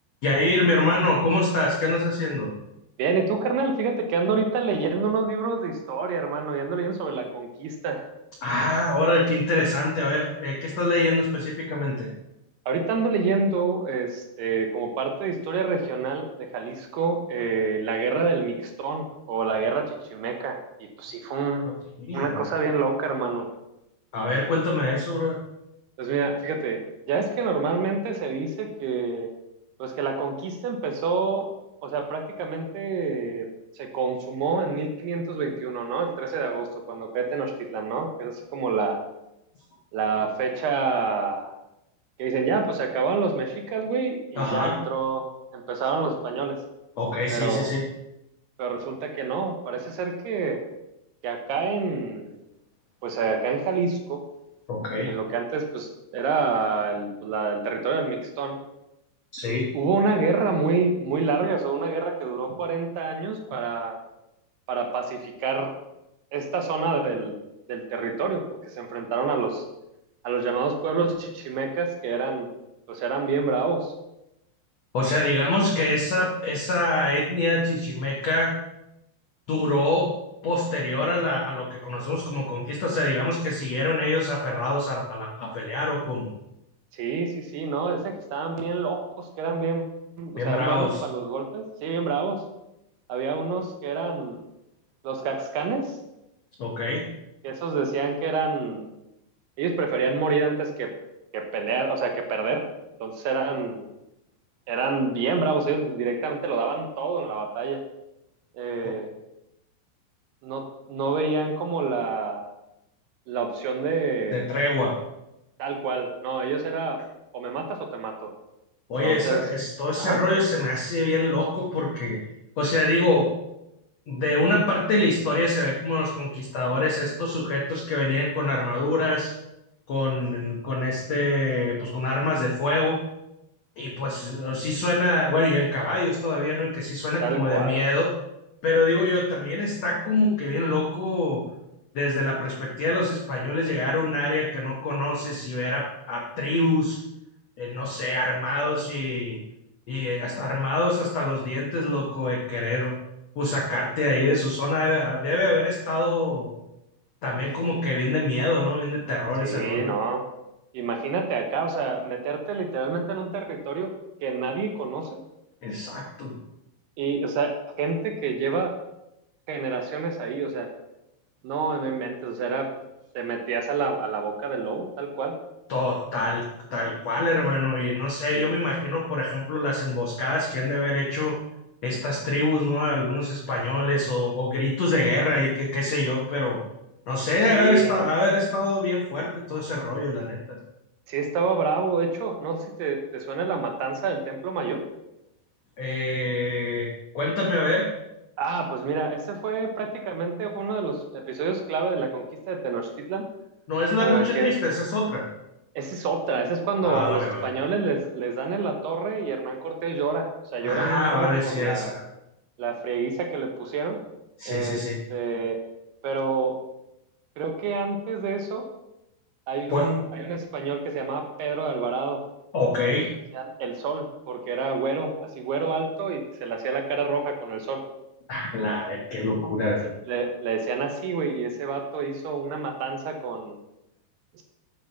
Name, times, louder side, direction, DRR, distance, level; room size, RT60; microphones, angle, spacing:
voice 1, 0.2-2.5 8.4-12.1 22.0-22.5 24.1-25.4 44.4-44.8 47.0-47.8 54.7-55.1 59.3-59.7 74.9-78.5 79.5-80.2 80.4-86.3 90.4-91.0 96.6-97.0 108.8-108.9 114.3-114.9 118.9-122.2 122.6-123.3 124.1-129.3 129.9-133.0 133.8-138.1 138.6-141.4 141.9-147.0 147.6-149.4 149.9-152.9 153.3-156.5 157.2-159.9 165.6-166.4 175.7-176.4 176.7-181.4 181.8-186.6 187.1-190.6 195.8-196.9 197.1-197.9 203.7-205.2 206.8-207.5 210.6-212.0 214.4-215.0 219.7-219.9 222.5-223.1 228.3-229.8, left 2 dB, 75° left, -1 dB, 1.5 m, -25 dB
voice 2, 3.0-8.1 12.7-21.6 22.1-23.5 26.0-29.3 29.8-31.5 31.8-33.5 33.8-39.0 39.9-41.5 42.2-46.6 47.3-47.7 48.6-50.6 51.2-52.4 53.0-54.2 55.1-58.6 59.4-64.0 64.7-65.8 66.3-67.4 67.7-69.6 70.2-72.5 72.9-73.9 86.9-89.8 90.2-92.4 93.1-94.4 95.0-96.0 97.4-98.9 99.6-100.9 101.3-102.6 103.0-103.9 104.7-107.8 108.5-109.1 110.4-112.5 113.3-114.4 115.6-117.0 117.3-118.3 119.0-119.4 120.0-120.2 137.2-137.8 159.4-160.3 160.7-163.9 164.2-165.1 167.0-168.7 169.5-170.7 171.4-172.7 173.1-175.3 178.4-178.5 187.5-187.9 191.1-194.8 198.4-203.2 204.0-204.5 205.8-212.0 212.6-214.0 214.5-214.8 215.1-215.6 216.0-216.6 217.4-218.6 219.5-222.2 223.3-227.8 230.1-233.6 234.3-234.4, right 4 dB, 70° right, 4 dB, 2.8 m, -27 dB
10.0 x 6.2 x 5.8 m, 0.88 s
omnidirectional pair, 5.2 m